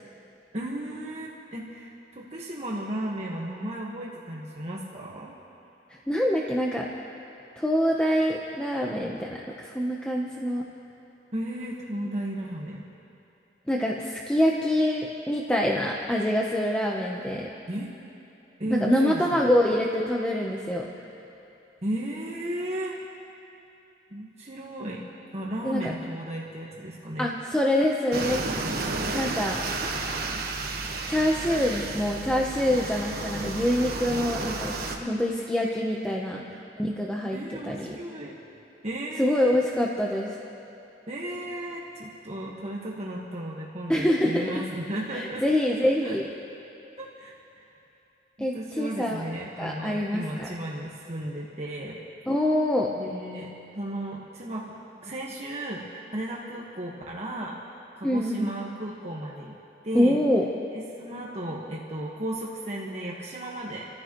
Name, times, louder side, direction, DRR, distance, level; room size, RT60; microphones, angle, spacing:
voice 1, 0.5-5.3 11.3-12.9 17.7-17.9 18.6-19.5 21.8-23.0 24.1-25.0 25.3-27.3 37.3-38.4 38.8-39.6 41.1-45.4 46.0-46.2 46.5-46.6 47.0-47.7 48.5-52.0 53.0-59.5 59.8-60.2 60.7-63.9, right 1 dB, 40° right, -4 dB, 1.4 m, -34 dB
voice 2, 5.9-6.9 7.6-10.6 13.7-17.5 18.7-20.9 25.6-25.9 27.2-28.4 29.1-29.6 31.1-37.4 37.6-37.9 39.2-40.4 43.9-44.4 45.1-46.3 48.4-49.2 49.6-50.5 52.3-52.9 58.0-58.5 59.9-60.5, left 1 dB, 5° left, -2 dB, 0.8 m, -25 dB
sound 1, 28.1-35.0, right 3 dB, 60° right, 1.3 m, -32 dB
28.5 x 14.5 x 3.1 m, 2.8 s
head